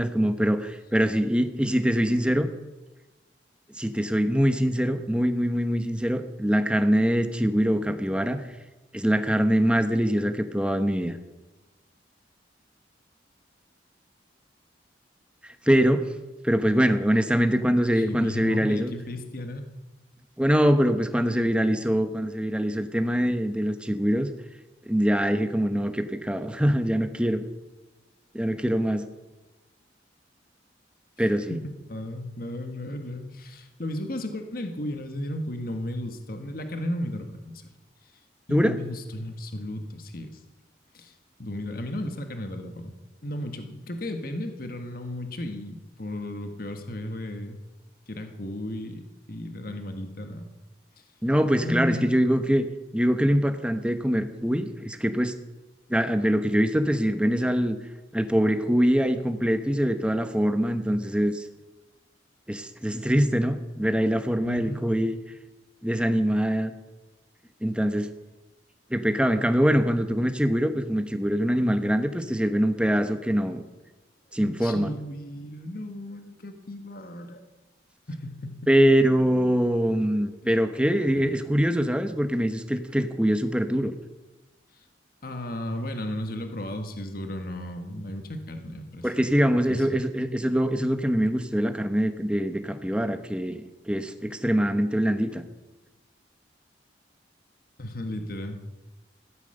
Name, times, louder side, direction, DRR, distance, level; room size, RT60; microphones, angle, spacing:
voice 1, 0.0-2.5 3.8-8.4 8.9-11.1 15.7-16.0 16.4-18.9 20.4-24.3 24.9-27.4 28.3-29.1 31.2-31.6 38.5-38.7 51.2-52.7 52.9-55.3 55.9-57.8 58.1-61.4 62.5-65.2 65.8-66.7 67.6-68.1 68.9-73.6 74.3-74.9 78.7-83.9 89.0-93.6 93.9-95.4, equal, 5° right, 8 dB, 1.0 m, -23 dB
voice 2, 17.9-19.7 31.2-37.7 38.0-38.1 38.5-40.4 40.9-42.9 43.2-47.6 48.1-50.5 51.0-51.1 51.6-52.4 64.4-64.8 74.3-77.4 78.1-78.7 80.4-80.6 81.0-81.3 85.2-90.0 97.8-98.6, left 1 dB, 50° left, 6 dB, 1.6 m, -35 dB
16.0 x 12.5 x 6.7 m, 1.1 s
head